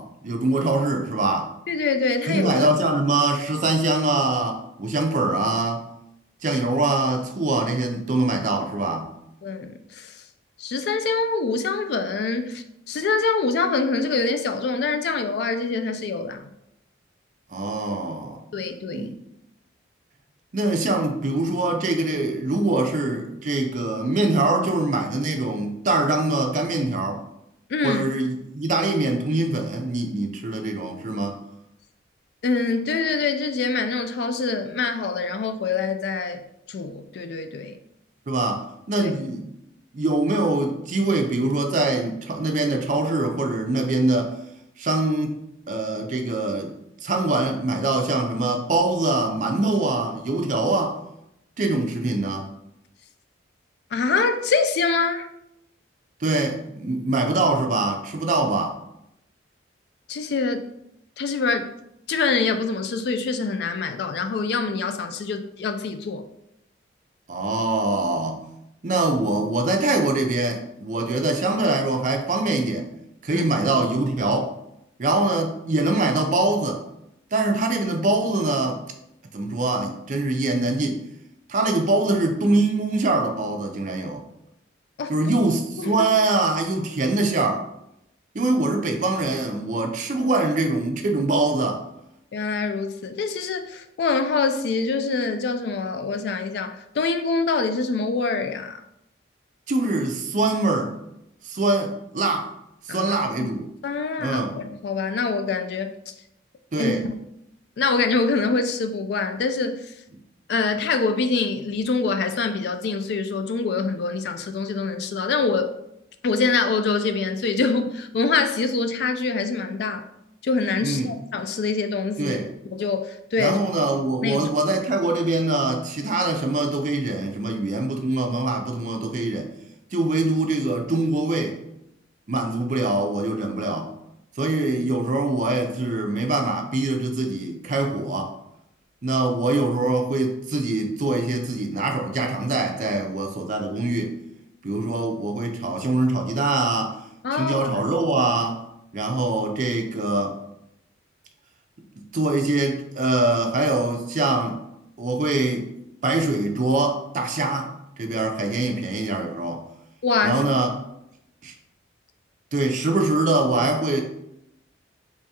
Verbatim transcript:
有中国超市是吧？对对对，可以买到它有的。像什么十三香啊、五香粉儿啊、酱油啊、醋啊那些都能买到是吧？嗯，十三香五香粉，十三香五香粉可能这个有点小众，但是酱油啊这些它是有的。哦，对对。那像比如说这个这，如果是这个面条儿就是买的那种袋儿装的干面条儿或者是嗯意大利面通心粉，你你吃的这种是吗？嗯，对对对，就直接买那种超市卖好的，然后回来再煮。对对对是吧？那对。你有没有机会，比如说在超那边的超市或者那边的商呃这个餐馆买到像什么包子啊、馒头啊、油条啊这种食品呢？啊，这些吗？对，嗯买不到是吧？吃不到吧？这些他这边儿这边人也不怎么吃，所以确实很难买到。然后要么你要想吃，就要自己做。哦，那我我在泰国这边，我觉得相对来说还方便一点，可以买到油条，然后呢也能买到包子，但是它这边的包子呢，怎么说啊，真是一言难尽。它那个包子是冬阴功馅儿的包子，竟然有，就是又酸啊又甜的馅儿。因为我是北方人，我吃不惯这种这种包子。原来如此，但其实我很好奇，就是叫什么？我想一想，冬阴功到底是什么味儿呀？就是酸味儿，酸辣，酸辣为主。酸辣味嗯，儿好吧，那我感觉，对，那我感觉我可能会吃不惯。但是，呃，泰国毕竟离中国还算比较近，所以说中国有很多你想吃的东西都能吃到。但我我现在在欧洲这边，所以就文化习俗差距还是蛮大，就很难吃到嗯，想吃的一些东西。对。我就对，然后呢，我那种。我我在泰国这边呢，其他的什么都可以忍，什么语言不通啊、文化不通啊都可以忍，就唯独这个中国胃满足不了，我就忍不了。所以有时候我也是没办法，逼着自己开火。那我有时候会自己做一些自己拿手的家常菜，在我所在的公寓，比如说我会炒西红柿炒鸡蛋啊，青椒炒啊。肉啊，然后这个。做一些呃，还有像我会白水灼大虾，这边儿海鲜也便宜点儿有时候。然后哇塞。呢，对，时不时的我还会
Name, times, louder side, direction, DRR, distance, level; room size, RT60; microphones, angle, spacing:
voice 1, 0.0-1.5 2.3-5.8 6.4-9.1 17.5-18.4 18.9-19.2 20.5-27.2 27.8-31.4 38.3-39.5 39.9-44.3 44.8-45.4 45.7-46.7 47.0-51.0 51.6-52.5 56.2-58.8 67.3-68.5 68.8-72.9 73.2-74.5 75.0-76.8 77.3-78.8 79.3-81.0 81.5-84.2 85.1-87.6 88.3-91.8 99.7-101.0 101.4-102.5 102.9-103.7 104.2-104.5 106.7-107.0 120.8-121.1 122.2-122.5 123.4-129.5 129.9-131.6 132.3-133.9 134.4-138.3 139.0-144.1 144.6-147.0 147.4-148.6 148.9-150.4 152.0-154.6 155.0-155.7 156.0-157.7 158.0-159.6 160.2-160.7 161.4-161.5 162.5-164.0, right 2 dB, 40° right, 4 dB, 0.4 m, -23 dB
voice 2, 1.7-2.7 6.5-6.6 9.4-10.2 10.6-16.5 18.5-19.1 27.7-28.0 32.4-36.4 36.7-37.8 39.0-39.1 53.9-55.3 60.1-60.7 61.2-61.7 62.1-66.2 73.3-73.4 85.0-85.1 85.8-86.1 90.2-90.3 92.3-98.8 102.9-103.1 103.8-105.9 106.8-107.1 107.8-109.9 110.5-115.7 116.2-120.1 120.4-122.4 122.7-123.6 124.2-124.5 147.2-147.8 160.0-160.4, left 4 dB, 60° left, 8 dB, 0.3 m, -25 dB
3.5 x 3.0 x 2.8 m, 0.81 s
head